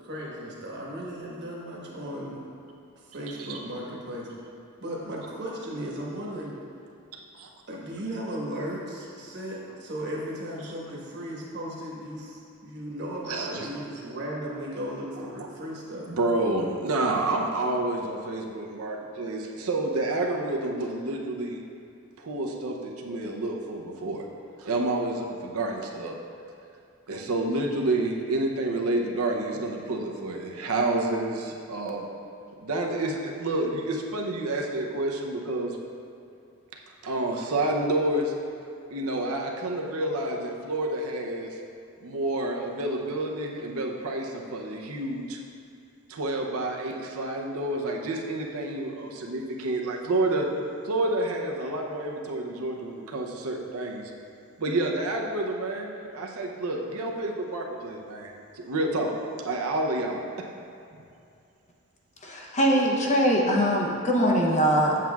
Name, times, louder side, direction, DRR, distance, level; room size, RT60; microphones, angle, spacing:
voice 1, 0.0-2.4 2.9-4.3 4.8-6.6 7.7-16.1, equal, 50° right, -3 dB, 1.2 m, -36 dB
voice 2, 3.3-3.6 7.3-7.5 13.3-13.7 15.9-21.6 22.2-24.3 24.6-26.2 27.1-32.1 32.6-35.8 37.0-38.3 38.9-41.6 42.0-45.4 46.1-50.5 50.8-54.1 54.6-59.1 59.4-60.2, right 2 dB, 80° right, 1 dB, 0.6 m, -29 dB
voice 3, 62.2-65.1, equal, 35° left, -1 dB, 0.7 m, -22 dB
7.4 x 7.3 x 2.3 m, 2.5 s
head